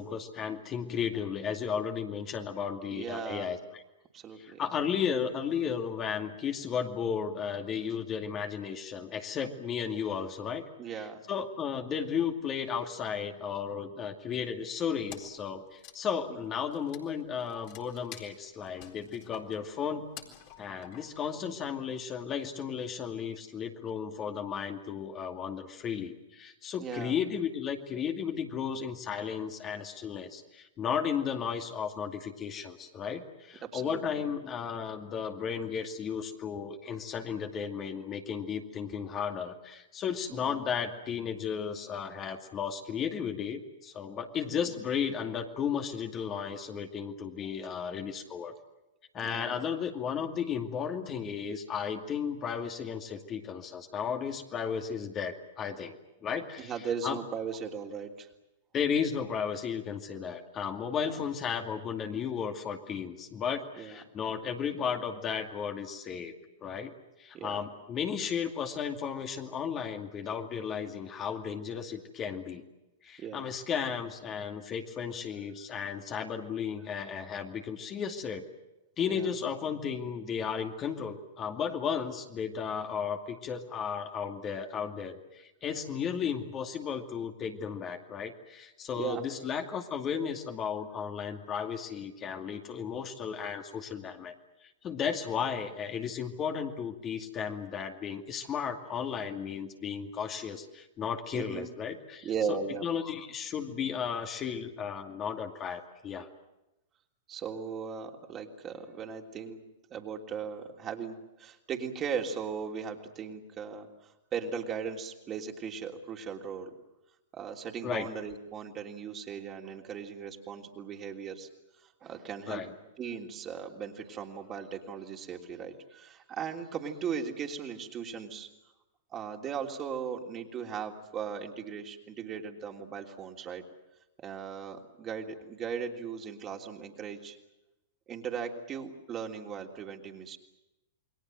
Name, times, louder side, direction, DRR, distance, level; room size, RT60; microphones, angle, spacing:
voice 1, 0.0-3.8 4.4-10.6 11.0-20.1 20.6-48.5 49.1-56.7 57.0-57.2 58.7-66.3 66.6-66.9 67.2-72.6 73.0-78.4 79.0-94.3 94.6-106.3 117.8-118.1 122.5-122.7, left 7 dB, 30° left, 4 dB, 2.4 m, -34 dB
voice 2, 2.9-3.5 4.1-4.6 10.8-11.2 16.3-16.4 26.8-27.1 33.6-34.2 40.3-40.6 44.5-44.6 49.2-49.6 56.6-58.3 63.8-64.0 67.3-67.6 73.2-73.5 79.1-79.3 89.0-89.2 101.3-101.7 102.2-102.8 107.3-109.6 109.9-116.7 117.3-121.5 121.8-122.6 123.0-128.5 129.1-133.6 134.2-137.4 138.1-140.4, right 6 dB, 30° right, 2 dB, 3.2 m, -38 dB
Wood, 15.1-15.5 15.7-21.3, left 11 dB, 50° left, 4.0 m, -50 dB
28.5 x 22.0 x 7.8 m, 0.95 s
hypercardioid pair, 105°, 0 cm